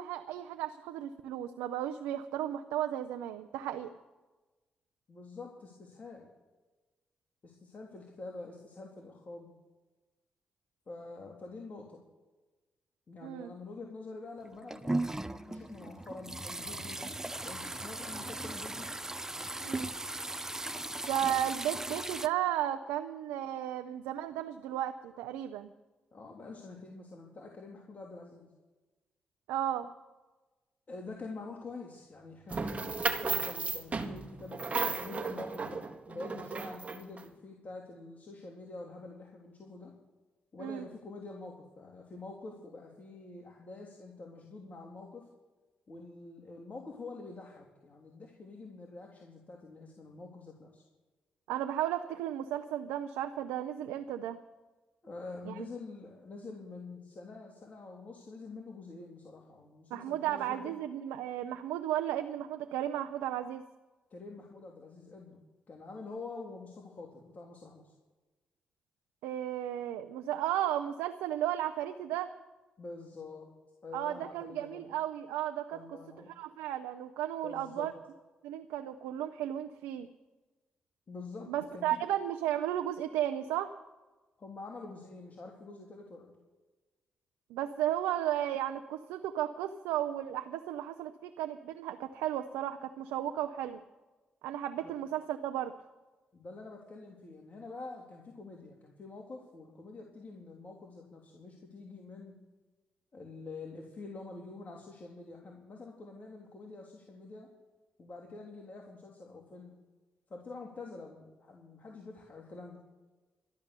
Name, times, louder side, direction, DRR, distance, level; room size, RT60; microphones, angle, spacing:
voice 1, 0.0-3.9 13.2-13.5 19.6-19.9 21.0-25.7 29.5-29.9 40.6-40.9 51.5-54.4 55.5-55.6 59.9-63.6 69.2-72.3 73.9-75.8 76.4-77.9 78.4-80.1 81.5-83.7 87.5-93.8 94.4-95.7, right 11 dB, 90° right, 7 dB, 0.6 m, -34 dB
voice 2, 5.1-6.3 7.4-9.5 10.9-12.0 13.1-17.1 17.4-19.0 21.2-21.3 26.1-28.5 30.9-39.9 40.5-45.3 45.9-50.8 55.0-60.8 64.1-65.4 65.7-67.9 72.8-73.5 73.8-74.9 75.7-76.3 77.4-77.9 81.1-81.9 84.4-86.3 94.8-94.9 96.3-102.4 103.1-107.5 108.0-109.7 110.3-112.8, left 3 dB, 45° left, 0 dB, 2.9 m, -46 dB
sound 1, 14.4-22.3, right 2 dB, 15° right, 0.7 m, -37 dB
sound 2, 32.5-37.2, right 4 dB, 40° right, 1.6 m, -34 dB
12.5 x 11.5 x 6.8 m, 1.2 s
supercardioid pair, 50°, 4 cm